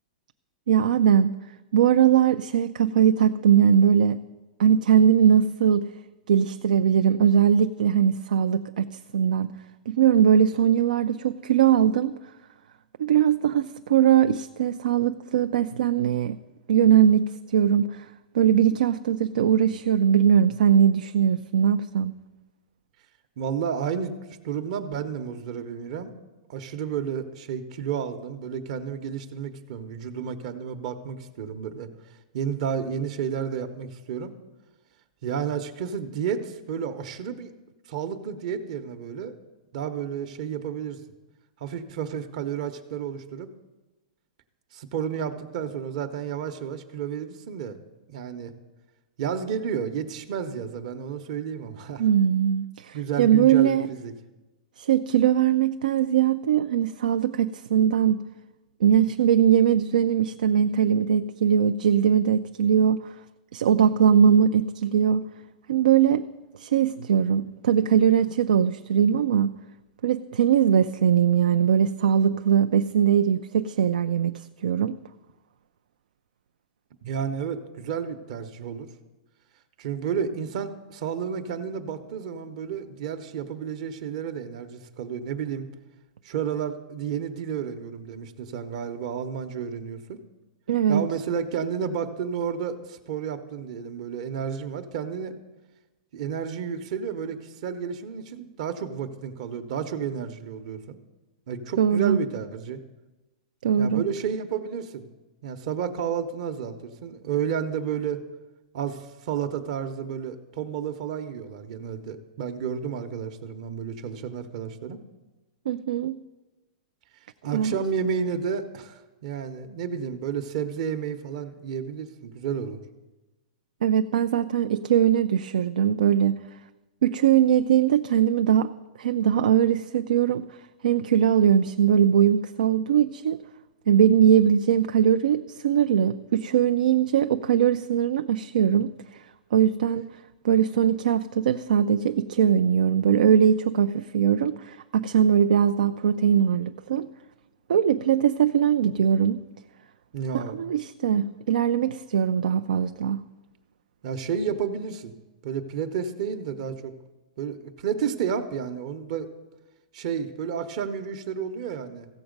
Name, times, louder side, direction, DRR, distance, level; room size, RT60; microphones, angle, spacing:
voice 1, 0.7-1.4 1.7-4.2 4.6-5.9 6.3-8.9 9.1-9.5 9.9-12.1 13.0-16.4 16.7-18.1 18.3-22.1 52.0-53.9 54.8-58.2 58.8-63.1 63.5-65.3 65.7-66.3 66.6-69.5 70.0-75.0 90.7-91.0 101.8-102.2 103.6-104.0 115.7-116.2 117.5-117.7 123.8-126.4 127.0-128.7 129.0-130.5 130.8-133.4 133.9-139.2 139.5-140.1 140.4-147.1 147.7-149.4 150.3-153.2, right 9 dB, 90° right, 9 dB, 0.4 m, -21 dB
voice 2, 23.4-24.1 24.4-26.1 26.5-31.9 32.3-34.3 35.2-37.5 37.9-39.3 39.7-41.0 41.6-43.5 44.7-47.8 48.1-48.5 49.2-52.0 52.9-54.1 77.0-78.9 79.8-85.7 86.2-90.2 90.9-95.3 96.1-101.0 101.5-102.8 103.8-105.1 105.4-108.2 108.7-115.0 117.4-122.8 150.1-150.5 154.0-155.1 155.4-156.9 157.4-159.3 159.9-162.1, right 7 dB, 55° right, 7 dB, 0.8 m, -31 dB
15.0 x 7.0 x 5.2 m, 1.1 s
hypercardioid pair, 155°, 4 cm